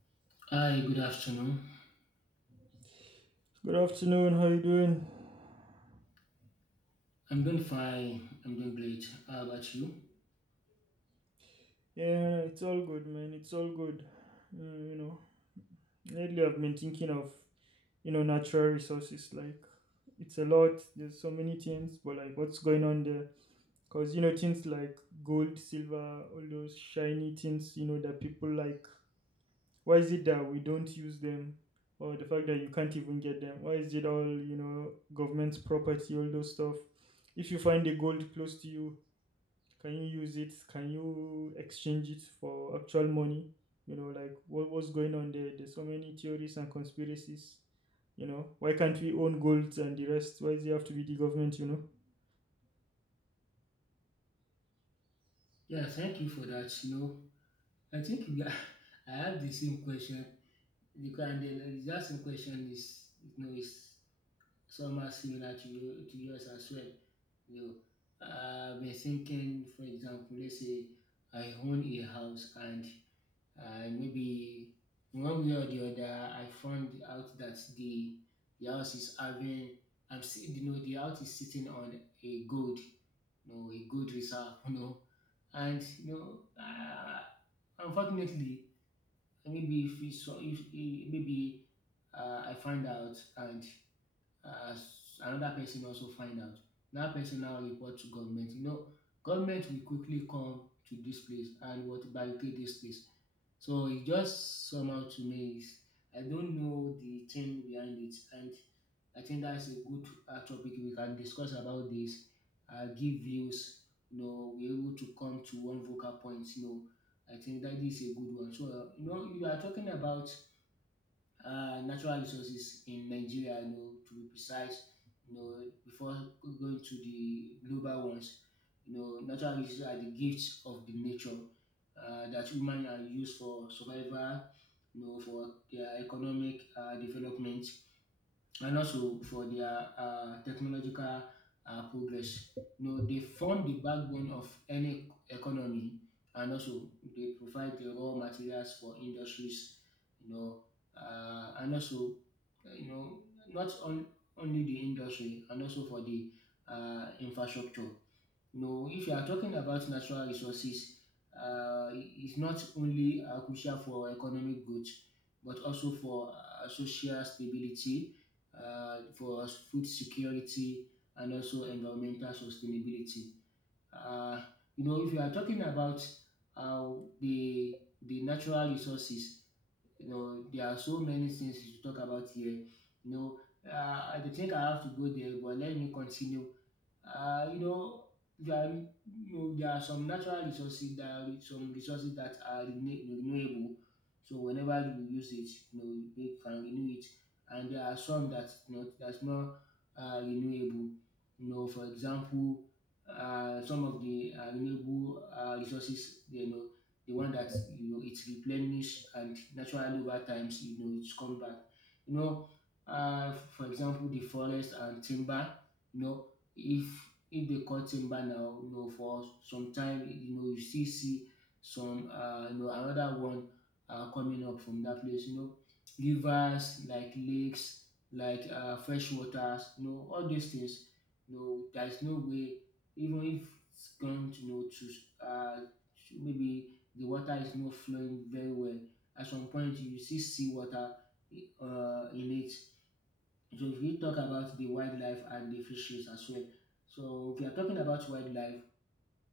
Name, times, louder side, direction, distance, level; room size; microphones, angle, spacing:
voice 1, 0.4-1.9 7.3-10.1 55.7-57.3 57.9-60.4 60.9-63.9 64.7-67.0 67.5-67.8 68.2-71.0 71.3-73.0 73.5-74.7 75.1-78.2 78.6-79.8 80.1-82.9 83.4-85.0 85.5-87.3 87.8-88.6 89.4-91.6 92.1-93.8 94.4-96.6 96.9-98.9 99.2-103.0 103.6-105.8 106.1-108.6 109.1-112.2 112.7-113.8 114.1-116.9 117.3-120.4 121.4-124.8 125.2-128.4 128.9-131.5 132.0-134.5 134.9-137.8 138.5-142.5 142.8-146.0 146.3-149.8 150.2-150.6 150.9-152.2 152.6-154.1 154.4-156.4 156.7-157.9 158.5-161.0 161.3-165.0 165.4-168.1 168.5-170.8 171.2-173.4 173.9-176.2 176.5-179.4 180.0-182.8 183.0-186.5 187.0-188.0 188.4-193.8 194.3-197.1 197.5-199.6 199.9-201.0 201.4-202.6 203.1-206.7 207.1-211.6 212.1-212.5 212.9-215.6 215.9-216.3 216.6-221.3 221.6-223.6 223.9-225.6 226.0-227.8 228.1-230.8 231.3-232.6 233.0-235.7 236.0-238.9 239.1-241.0 241.3-242.7 243.5-246.5 246.9-248.7, equal, 40° left, 3.2 m, -39 dB
voice 2, 3.6-5.8 12.0-15.2 16.0-17.2 18.0-19.5 20.3-23.2 23.9-28.7 29.9-31.5 32.0-36.7 37.4-38.9 39.8-43.4 43.9-47.5 48.2-51.8 207.5-207.6, right 1 dB, 30° right, 1.3 m, -34 dB
13.5 x 6.2 x 3.4 m
head